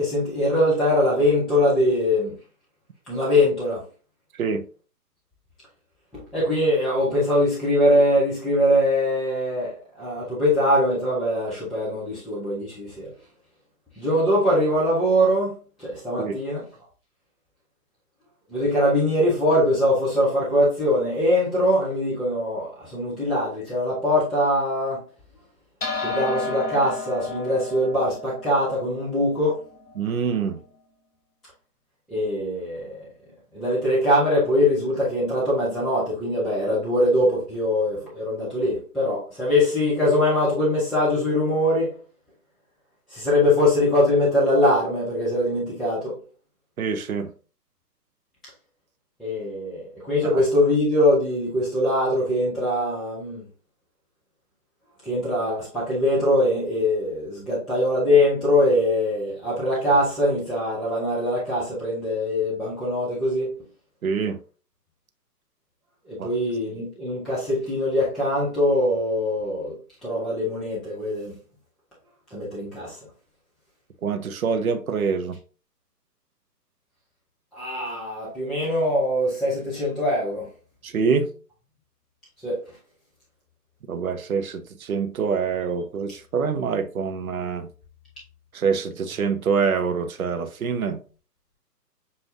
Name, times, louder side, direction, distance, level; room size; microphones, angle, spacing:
voice 1, 0.0-2.4 3.1-3.8 6.1-13.1 14.0-16.6 18.5-25.0 26.0-29.6 32.1-33.1 33.5-42.0 43.1-46.2 49.2-53.5 55.0-63.6 66.1-69.7 70.0-71.4 72.3-73.0 77.5-80.5 82.4-82.6, left 1 dB, ahead, 0.4 m, -22 dB
voice 2, 4.3-4.6 16.2-16.3 30.0-30.6 46.8-47.3 50.3-50.4 64.0-64.4 66.2-66.3 74.0-75.4 80.8-81.3 83.9-87.7 88.5-91.0, right 5 dB, 60° right, 0.7 m, -25 dB
sound 1, 25.8-30.5, left 4 dB, 45° left, 2.0 m, -33 dB
7.1 x 2.5 x 2.6 m
figure-of-eight pair, 140°, 49 cm